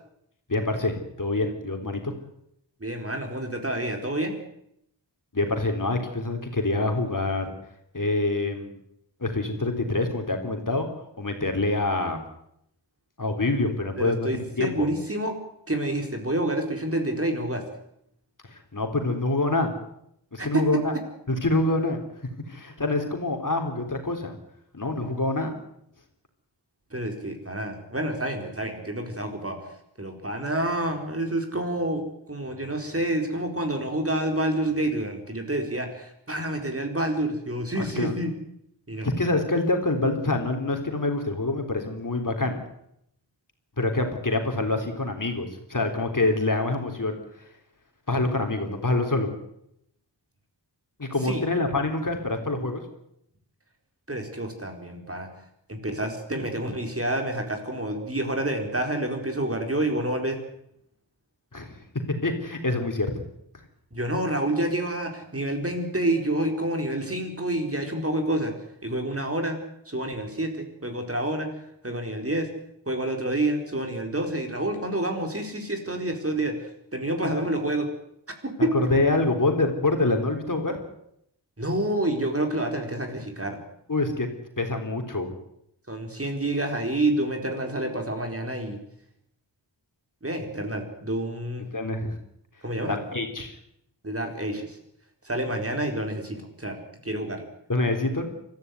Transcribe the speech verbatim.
Bien, parce, todo bien. ¿Y vos, manito? Bien, mano, ¿cómo te trata la vida? ¿Todo bien? Bien, parce, no, aquí pensando que quería jugar eh, Expedition treinta y tres, como te había comentado, o meterle a, a Oblivion, pero no Pero puedo, no estoy tengo tiempo. segurísimo que me dijiste, voy a jugar Expedition treinta y tres y tres y no jugaste. No, pues no, no jugó nada. Es que no jugó nada. Es que no jugó nada. O sea, no es como, ah, jugué otra cosa. No, no jugó nada. Pero es que, pana, bueno, está bien, está bien, entiendo que estás ocupado. Pero, pana, eso es como, como, yo no sé, es como cuando no jugabas Baldur's Gate, weón, que yo te decía, pana, meterle al Baldur's. Y yo, sí, Es que, sí, sí. Y no. es que sabes que el tema con el Baldur's, o sea, no, no es que no me guste, el juego me parece muy bacán. Pero que quería pasarlo así con amigos. O sea, como que le da más emoción pasarlo con amigos, no pasarlo solo. Y como vos tenés el Sí, afán y nunca esperás para los juegos, pero es que vos también, pana. Empezás, te metes una viciada, me sacás como diez horas de ventaja y luego empiezo a jugar yo y vos no volvés. eso es muy cierto. Yo no, Raúl ya lleva nivel veinte y yo voy como nivel cinco y ya he hecho un poco de cosas. Y juego una hora, subo a nivel siete, juego otra hora, juego a nivel diez, juego al otro día, subo a nivel doce. Y Raúl, ¿cuándo jugamos? Sí, sí, sí, estos días, estos días. Termino pasándome los juegos. Me acordé de algo, Border- Borderlands, ¿no lo has visto jugar? No, y yo creo que lo voy a tener que sacrificar. Uy, es que pesa mucho. Son cien gigas ahí, Doom Eternal sale pasado mañana y... Bien, Eternal, Doom... Tiene ¿Cómo se Dark llama? Age. The Dark Ages. Sale mañana y lo necesito. O sea, quiero jugar. ¿Lo necesito?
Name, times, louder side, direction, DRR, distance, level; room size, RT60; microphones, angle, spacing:
voice 1, 0.5-2.1 5.3-7.5 7.9-8.7 9.2-10.9 11.2-12.2 13.2-14.9 18.5-19.7 20.3-20.9 21.3-22.0 22.5-24.4 24.7-25.5 37.8-38.2 39.0-42.6 43.8-47.2 48.1-49.3 51.0-52.8 61.5-63.1 77.2-77.4 78.6-80.8 83.9-84.3 84.6-85.3 91.7-92.1 92.9-93.5 97.7-98.3, left 2 dB, 45° left, 4 dB, 3.7 m, -26 dB
voice 2, 2.8-4.4 14.0-15.4 15.7-17.7 20.4-20.8 26.9-29.6 30.0-38.3 38.9-39.1 51.2-51.4 54.1-55.3 55.7-60.4 63.9-68.5 68.8-69.6 69.9-71.5 71.8-72.5 72.9-77.9 78.4-78.7 81.6-83.6 85.9-88.8 90.2-91.7 92.6-93.0 94.0-94.8 95.2-97.5, right 1 dB, 30° right, 4 dB, 4.3 m, -28 dB
24.0 x 14.5 x 9.5 m, 0.75 s
wide cardioid pair, 70°, 45 cm